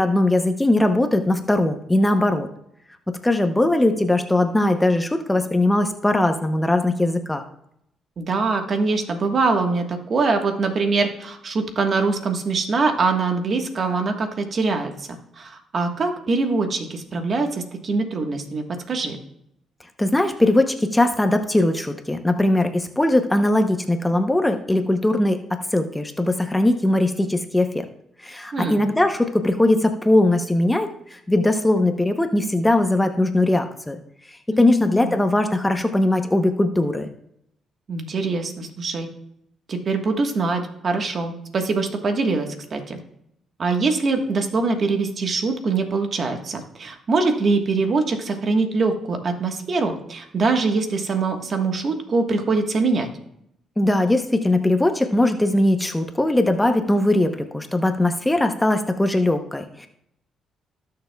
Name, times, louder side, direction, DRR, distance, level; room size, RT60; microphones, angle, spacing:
voice 1, 0.0-2.5 3.2-7.4 20.0-27.8 28.2-34.0 34.3-37.1 53.8-59.9, left 1 dB, 10° left, 6 dB, 0.7 m, -20 dB
voice 2, 8.2-19.2 28.5-28.8 34.5-35.2 37.9-39.1 39.7-43.0 43.6-53.1, right 3 dB, 50° right, 5 dB, 1.3 m, -23 dB
18.5 x 6.8 x 2.3 m, 0.75 s
cardioid pair, 90°, 0 cm